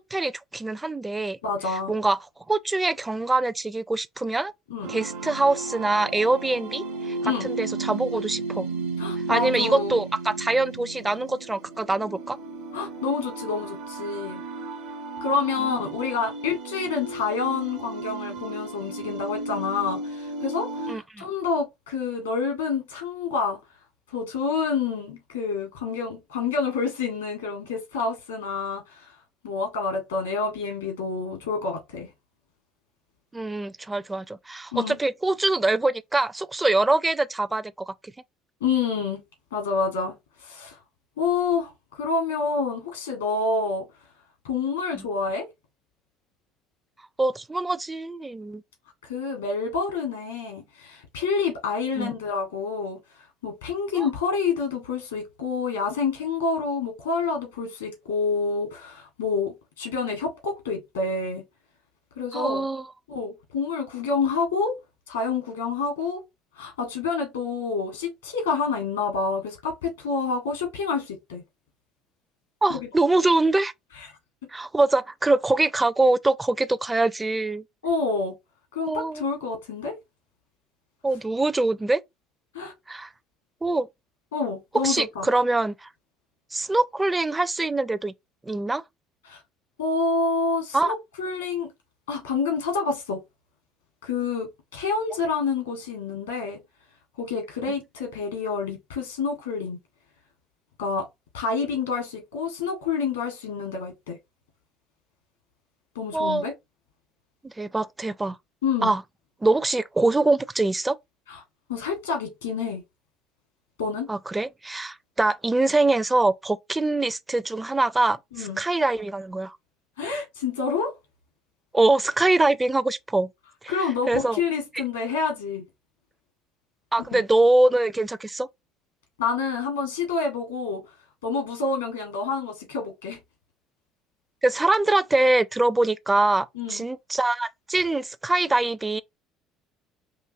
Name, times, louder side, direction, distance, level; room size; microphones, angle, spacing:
voice 1, 0.1-1.4 1.7-2.2 2.5-4.5 4.9-8.7 9.3-12.4 15.6-15.9 20.9-21.3 33.3-37.9 44.9-45.0 47.2-48.6 52.0-52.1 54.0-54.1 62.3-62.9 72.6-73.7 74.5-77.6 78.8-79.2 81.0-82.0 82.9-83.1 83.6-83.9 84.8-85.9 86.5-88.1 88.4-88.8 90.7-90.9 106.1-106.5 107.4-108.4 108.8-109.0 109.4-111.0 114.1-119.6 121.7-123.3 123.6-123.7 124.1-124.4 126.9-128.5 134.4-139.0, right 2 dB, 15° right, 0.4 m, -24 dB
voice 2, 1.4-1.9 4.7-4.9 7.2-7.5 9.0-9.9 12.7-14.4 15.2-23.6 24.1-29.1 29.4-32.1 34.7-35.0 38.6-39.2 39.5-40.2 40.4-40.7 41.2-41.7 42.0-43.8 44.4-45.5 49.0-53.0 53.4-61.4 62.2-62.7 63.1-64.8 65.1-66.2 66.6-71.4 72.7-72.9 77.8-78.3 78.7-80.0 82.5-82.7 84.3-85.3 89.3-89.4 89.8-91.7 92.1-93.2 94.0-96.6 97.2-99.8 100.8-101.1 101.3-104.2 105.9-106.5 108.6-108.9 111.3-111.4 111.7-112.8 113.8-114.1 118.3-118.6 120.0-120.9 123.7-125.6 127.1-127.2 129.2-130.8 131.2-133.2 136.5-136.8, left 4 dB, 85° left, 1.5 m, -28 dB
sound 1, 4.8-20.9, right 3 dB, 75° right, 0.9 m, -34 dB
5.0 x 2.7 x 2.6 m
hypercardioid pair, 60°, 0 cm